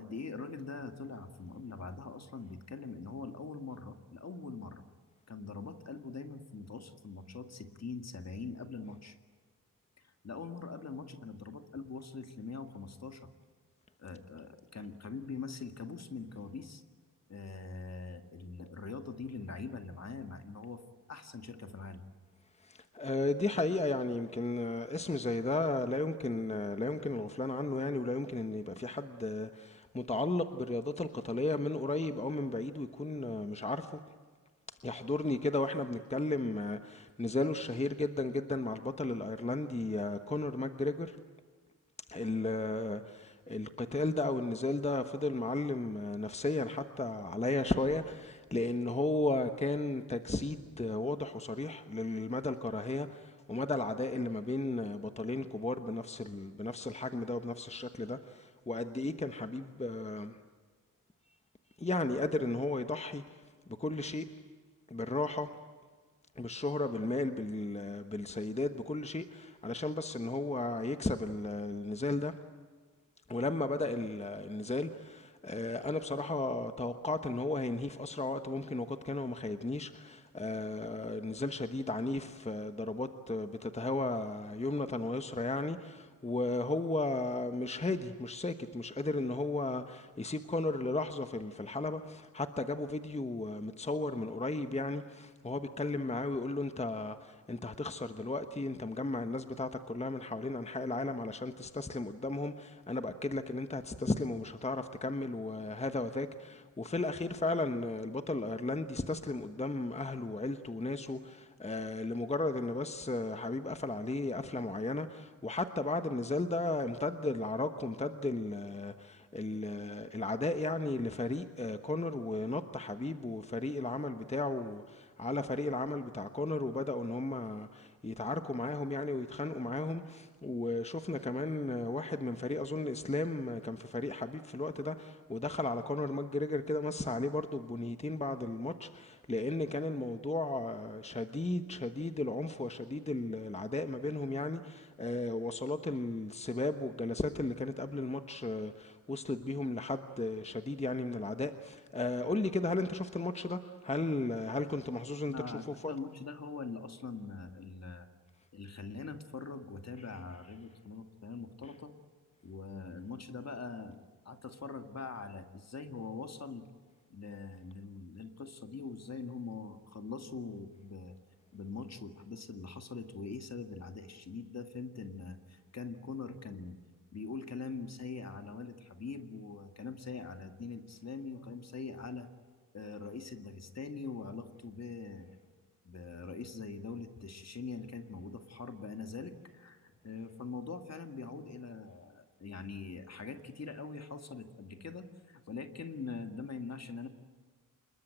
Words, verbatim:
قد إيه الراجل ده طلع في مقابلة بعدها أصلا بيتكلم إن هو لأول مرة لأول مرة كان ضربات قلبه دايما في متوسط في الماتشات ستين سبعين قبل الماتش. لأول مرة قبل الماتش كانت ضربات قلبه وصلت ل مية وخمستاشر. آه، آه، كان خبيب بيمثل كابوس من كوابيس آه، ال- الرياضة دي للعيبة اللي معاه، مع إن هو في أحسن شركة في العالم. آه، دي حقيقة. يعني يمكن آه، اسم زي ده لا يمكن آه، لا يمكن الغفلان عنه، يعني ولا يمكن ان يبقى في حد آه، متعلق بالرياضات القتالية من قريب او من بعيد ويكون آه، مش عارفه. يحضرني كده واحنا بنتكلم آه، نزاله الشهير جدا جدا مع البطل الايرلندي آه، كونور ماكجريجور. ال- القتال ده او النزال ده فضل معلم نفسيا حتى عليا شوية، لان هو كان تجسيد واضح وصريح لمدى الكراهية ومدى العداء اللي ما بين بطلين كبار بنفس ال- بنفس الحجم ده وبنفس الشكل ده، وقد ايه كان حبيب آه، يعني قادر ان هو يضحي بكل شيء، بالراحة، بالشهرة، بالمال، بال- بالسيدات، بكل شيء، علشان بس ان هو يكسب ال- النزال ده. ولما بدأ ال- النزال آه، انا بصراحة توقعت ان هو هينهيه في اسرع وقت ممكن، وقد كان وما خيبنيش. آه، نزال شديد عنيف، آه، ضربات بتتهوى يمنة ويسرى يعني. وهو مش هادي، مش ساكت، مش قادر ان هو يسيب كونر للحظة في ال- في الحلبة. حتى جابوا فيديو آه، متصور من قريب يعني، وهو بيتكلم معاه ويقول له انت انت هتخسر دلوقتي، انت مجمع الناس بتاعتك كلها من حوالين انحاء العالم علشان تستسلم قدامهم، انا باكد لك ان انت هتستسلم ومش هتعرف تكمل وهذا وذاك. وفي الاخير فعلا البطل الايرلندي استسلم قدام اهله وعيلته وناسه، آه، لمجرد ان بس آه، حبيب قفل عليه قفله معينه. وحتى بعد النزال ده امتد العراك وامتد ال- ال- العداء يعني لفريق آه، كونر، ونط حبيب وفريق العمل بتاعه على فريق العمل بتاع كونر، وبدأوا ان هم يتعاركوا معاهم يعني ويتخانقوا معاهم. وشفنا كمان واحد من فريق اظن اسلام كان في فريق حبيب في الوقت ده، ودخل على كونر ماكجريجر كده مس عليه برضو ببنيتين بعد الماتش، لان كان الموضوع شديد شديد العنف وشديد العداء ما بينهم يعني. آه، وصلات السباب والجلسات اللي كانت قبل الماتش آه، وصلت بيهم لحد شديد يعني من العداء. آه، قول لي كده، هل انت شفت الماتش ده؟ هل هل كنت محظوظ ان انت أنا تشوفه على في فكرة وقت؟ الماتش ده هو اللي أصلا اللي اللي خلاني أتفرج وأتابع رياضة الفنون القتالية المختلطة. والماتش ده بقى قعدت أتفرج بقى على إزاي هو وصل ل- لل- للقصة دي، وإزاي إن هم خلصوا ب- بالماتش والأحداث اللي حصلت، وإيه سبب العداء الشديد ده. فهمت إن كان كونر كان بيقول كلام سيء على والد حبيب، وكلام سيء على الدين الإسلامي، وكلام سيء على آه، الرئيس الداغستاني وعلاقته ب برئيس زي دولة الشيشينيا اللي كانت موجودة في حرب آنذاك. آه، فالموضوع فعلا بيعود إلى يعني حاجات كتيرة قوي حصلت قبل كده، ولكن آه، ده ما يمنعش إن أنا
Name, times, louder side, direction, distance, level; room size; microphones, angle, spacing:
voice 1, 0.0-4.8 5.3-9.2 10.2-13.3 14.0-16.8 17.3-20.8 21.1-22.0 155.3-158.1 158.5-161.9 162.4-164.0 164.3-166.7 167.1-171.1 171.5-176.8 177.1-182.3 182.7-185.4 185.8-197.1, left 4 dB, 50° left, 2.1 m, -43 dB
voice 2, 22.6-34.0 34.8-41.2 42.1-60.4 61.8-63.2 63.8-64.3 64.9-65.5 66.4-72.3 73.3-155.9, left 2 dB, 20° left, 1.2 m, -35 dB
27.0 x 21.5 x 9.0 m
wide cardioid pair, 100°, 33 cm